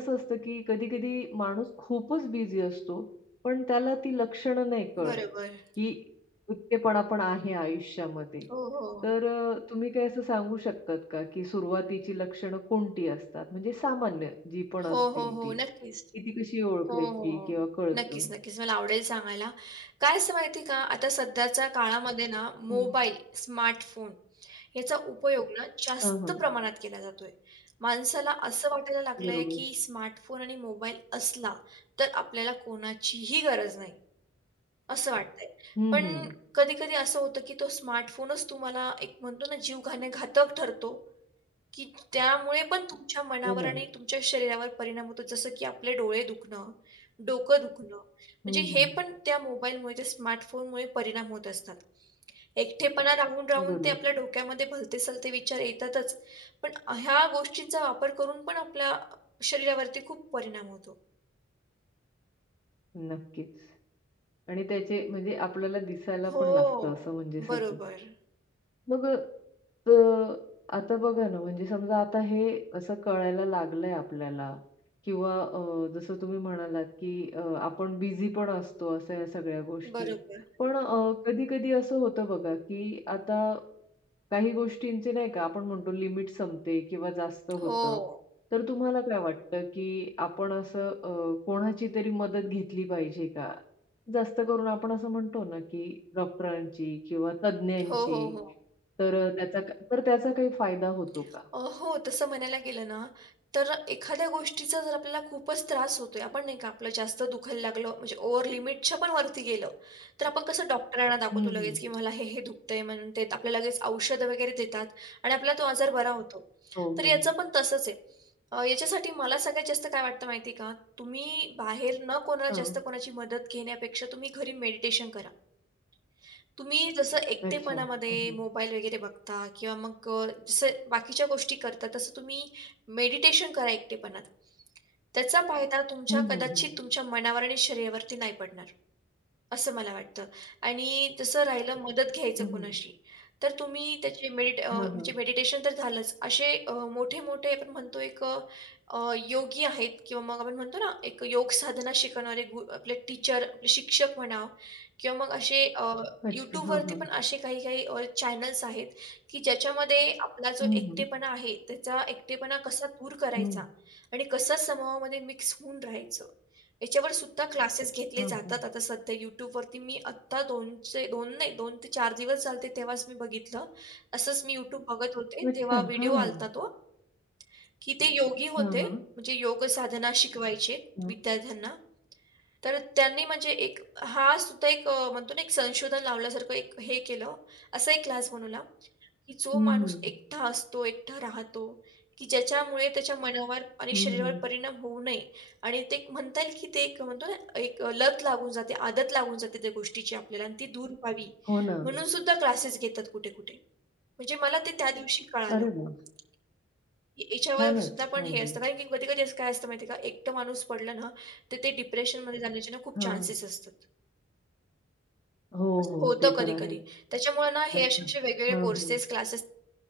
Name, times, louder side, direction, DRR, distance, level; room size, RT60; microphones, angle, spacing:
voice 1, 0.0-3.1 3.4-5.2 5.8-6.0 6.5-8.5 9.0-15.6 16.1-18.3 22.7-23.0 26.0-26.4 29.2-29.6 35.8-36.3 43.4-43.8 48.4-48.8 53.6-54.0 62.9-63.5 64.5-67.8 68.9-69.2 69.9-70.4 70.7-74.6 75.0-80.1 80.6-83.6 84.3-88.0 88.5-93.6 94.1-98.3 99.0-101.4 111.3-111.8 116.8-117.1 122.5-122.8 127.4-128.4 136.1-136.7 142.4-142.7 144.7-145.1 156.2-157.0 160.6-161.1 163.4-163.6 168.2-168.6 175.4-176.4 178.6-179.0 181.0-181.2 189.5-190.1 193.9-194.4 201.5-201.9 205.5-205.9 207.6-207.9 208.2-208.6 213.0-213.3 215.5-216.7 217.7-217.8 218.5-219.0, left 2 dB, 25° left, 4 dB, 0.6 m, -31 dB
voice 2, 5.0-5.6 8.5-9.1 14.9-16.0 16.9-17.6 17.9-24.1 24.4-26.1 26.4-33.9 34.9-36.3 36.5-38.9 39.2-41.0 41.7-48.0 48.5-51.7 52.4-59.0 59.4-60.9 66.3-67.0 67.4-68.1 79.8-80.4 87.6-88.2 97.9-98.5 101.5-116.4 116.7-117.9 118.5-125.3 126.2-134.2 135.1-138.6 139.5-163.7 164.1-166.3 166.8-176.7 177.5-178.9 179.2-180.8 181.1-181.8 182.6-183.7 184.0-188.6 189.4-189.9 190.3-191.7 192.2-201.3 201.8-203.0 203.5-203.6 204.2-205.7 207.3-213.6 216.0-219.4, right 3 dB, 20° right, 3 dB, 0.7 m, -31 dB
17.0 x 5.7 x 2.4 m, 0.77 s
head